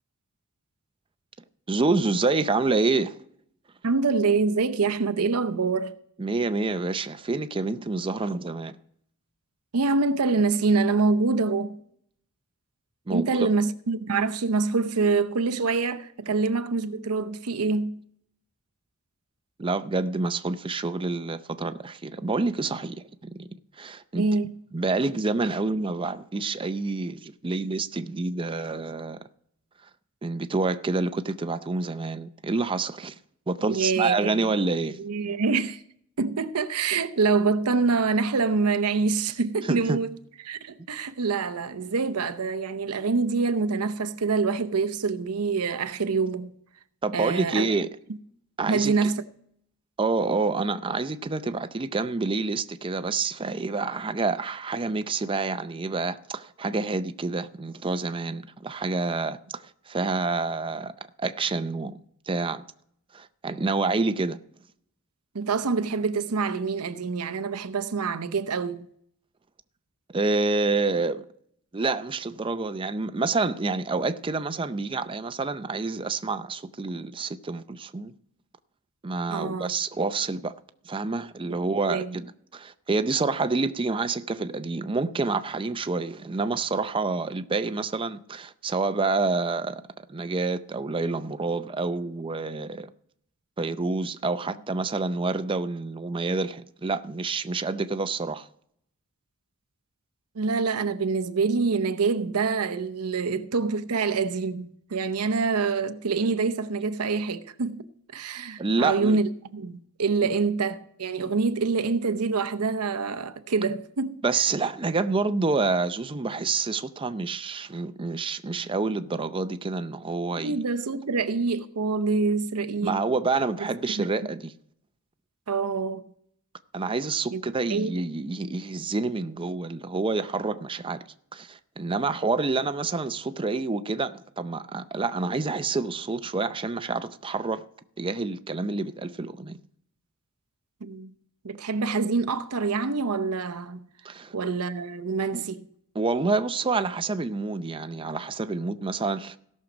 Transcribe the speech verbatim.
زوزو، ازيك عاملة ايه؟ الحمد لله. ازيك يا احمد؟ ايه الاخبار؟ مية مية يا باشا. فينك يا بنت؟ مش ظاهرة من زمان. ايه يا عم، انت اللي ناسينا، انا موجوده اهو. انت اللي موجودة. مسحول، معرفش، مسحول في كل شويه اكلمك مش بترد، في ايه؟ لا بجد مسحول في الشغل الفترة الأخيرة. بقول لك ايه صحيح يعني، انت ايه؟ بقالك زمن قوي ما بعتيش أي بلاي ليست جديدة من بتوعك كده اللي كنت بتبعتهم زمان. ايه اللي حصل؟ بطلت تسمعي أغاني ياه. ولا ايه؟ ياه. لو بطلنا نحلم نعيش نموت. لا لا، ازاي بقى ده؟ يعني الاغاني دي المتنفس كده، الواحد بيفصل بيه اخر يومه. طب بقول لك آه، ايه، هدي عايزك. نفسك. اه اه انا عايزك كده تبعتي لي كام بلاي ليست كده، بس فيها ايه بقى، حاجه حاجه ميكس بقى، يعني ايه بقى، حاجه هادي كده من بتوع زمان، على حاجه فيها اكشن وبتاع، يعني نوعي لي كده. انت اصلا بتحب تسمع لمين قديم؟ يعني انا بحب اسمع نجاة قوي. إيه، لا مش للدرجه دي يعني. مثلا يعني اوقات كده مثلا بيجي عليا مثلا عايز اسمع صوت الست ام كلثوم، ما اه. وبس وافصل بقى، فاهمه اللي هو ازاي؟ كده. هي دي صراحة، دي اللي بتيجي معايا سكة في القديم، ممكن عبد الحليم شوية، إنما الصراحة الباقي مثلا سواء بقى نجاة أو ليلى مراد أو آه، فيروز أو حتى مثلا وردة ون- وميادة الحين، لا مش مش قد كده الصراحة. لا لا، انا بالنسبه لي نجاة ده ال- التوب بتاع القديم، يعني انا تلاقيني دايسه في نجاة في اي حاجه. لا عيون القلب، الا انت. يعني اغنيه الا انت دي لوحدها كده. بس لا نجاة برضه يا زوزو بحس صوتها مش مش مش قوي للدرجة دي كده إن هو ايه ي... ده؟ صوت رقيق خالص، ما رقيق. هو بقى أنا ما بس بحبش الرقة دي. اه. أنا عايز الصوت كده ي... ازاي؟ ي- يهزني من جوه، اللي هو يحرك مشاعري. انما حوار اللي انا مثلا الصوت رايق وكده، طب ما لا، انا عايز احس بالصوت شويه عشان مشاعري تتحرك تجاه الكلام اللي بيتقال في الاغنيه. بتحب حزين اكتر يعني، ولا ولا رومانسي؟ والله بص، هو على حسب المود، يعني على حسب المود مثلا.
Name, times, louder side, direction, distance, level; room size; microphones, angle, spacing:
voice 1, 1.7-3.2 6.2-8.7 13.1-13.5 19.6-23.5 23.8-24.2 24.7-29.2 30.2-33.2 33.5-35.0 39.7-40.0 47.0-47.9 48.6-49.1 50.0-62.0 62.3-62.6 63.1-64.4 70.1-71.3 71.7-78.1 79.0-80.6 80.9-89.8 90.1-92.9 93.6-98.5 108.6-109.2 114.2-120.6 122.8-124.5 126.7-131.0 131.3-137.6 138.0-139.6 144.0-144.3 145.3-145.4 145.9-149.4, right 3 dB, 25° right, 0.5 m, -28 dB
voice 2, 3.8-5.9 9.7-11.8 13.1-18.0 24.2-24.6 33.7-34.3 35.0-35.8 36.2-40.1 40.4-46.5 47.1-47.7 48.7-49.2 65.3-68.9 79.3-79.7 81.9-82.2 100.3-107.8 108.1-114.2 120.4-123.0 123.6-123.7 124.0-124.1 125.5-126.0 127.3-127.4 127.7-127.9 140.8-141.1 141.4-143.9 144.3-145.7, right 4 dB, 90° right, 0.7 m, -26 dB
17.0 x 6.4 x 5.0 m
head